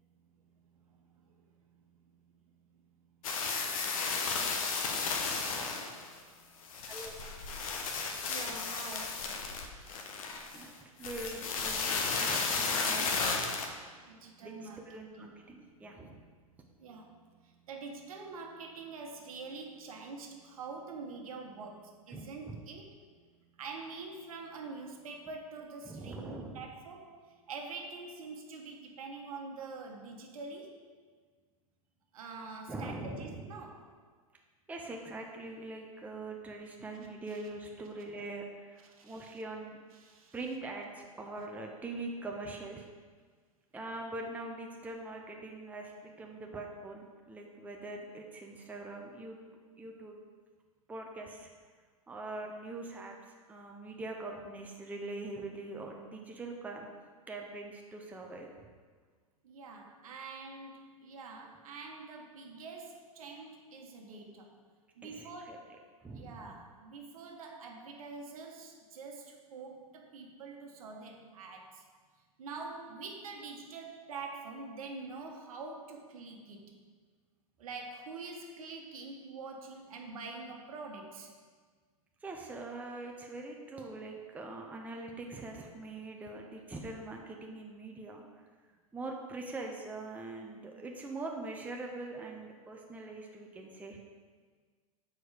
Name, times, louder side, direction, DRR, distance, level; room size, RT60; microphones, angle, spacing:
voice 1, 0.6-2.8 3.1-6.6 7.7-9.3 10.2-11.0 13.9-14.9 15.1-15.3 15.6-15.9 16.4-22.9 23.5-30.8 32.1-33.9 36.9-37.4 38.9-39.3 39.9-40.3 59.4-64.6 64.9-65.7 66.1-71.8 72.4-76.7 77.6-81.3, right 4 dB, 70° right, 2 dB, 1.2 m, -46 dB
sound 1, 3.2-6.1 6.6-10.6 11.0-13.7, left 4 dB, 65° left, 1.0 m, -33 dB
voice 2, 10.5-13.1 14.4-14.5 14.9-16.2 22.1-22.6 25.9-26.6 32.7-33.4 34.7-39.8 40.3-42.9 43.7-49.4 49.8-50.2 50.9-51.5 52.1-53.1 53.5-56.9 57.3-58.5 65.0-65.6 66.0-66.5 82.2-88.2 88.9-94.0, right 2 dB, 10° right, 1 dB, 0.7 m, -43 dB
6.2 x 4.7 x 4.9 m, 1.5 s
hypercardioid pair, 110°, 19 cm